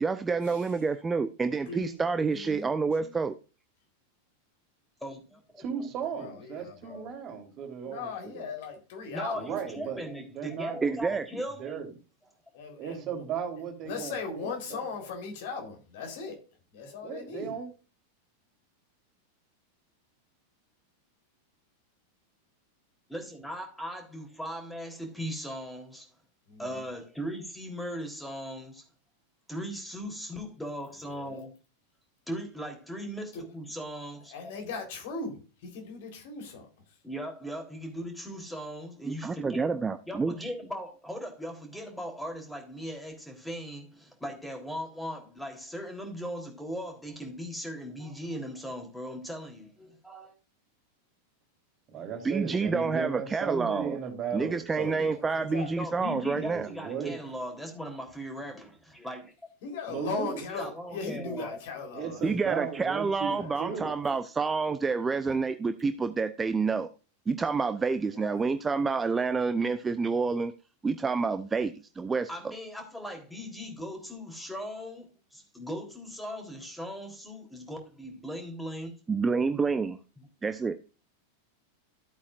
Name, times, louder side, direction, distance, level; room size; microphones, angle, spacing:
voice 1, 0.0-3.4 10.8-11.2 39.1-40.5 52.2-54.0 54.3-56.7 62.2-66.9 67.3-70.5 70.8-72.5 79.1-79.9 80.4-80.7, right 4 dB, 15° right, 0.6 m, -28 dB
voice 2, 1.7-2.0 2.3-2.7 3.0-3.2 6.2-7.1 7.9-9.5 12.5-13.2 13.8-16.4 16.7-17.6 26.5-26.9 31.1-31.4 33.3-33.4 34.3-36.7 54.7-55.7 56.3-56.6 59.6-62.3 63.3-64.1 68.0-68.5, left 4 dB, 50° left, 4.0 m, -39 dB
voice 3, 5.0-5.6 6.9-7.0 9.1-11.8 23.1-26.1 26.6-28.8 29.5-31.5 32.3-34.3 37.0-39.7 40.1-50.3 55.7-59.3 60.5-61.6 72.3-79.0, equal, 5° left, 3.5 m, -38 dB
voice 4, 5.6-8.5 9.4-11.0 11.6-11.9 12.8-14.8 17.0-17.7 51.9-55.1 56.5-57.2 59.9-60.4 61.9-63.9, right 7 dB, 35° right, 3.7 m, -36 dB
14.5 x 8.4 x 2.5 m
figure-of-eight pair, 90°, 0 cm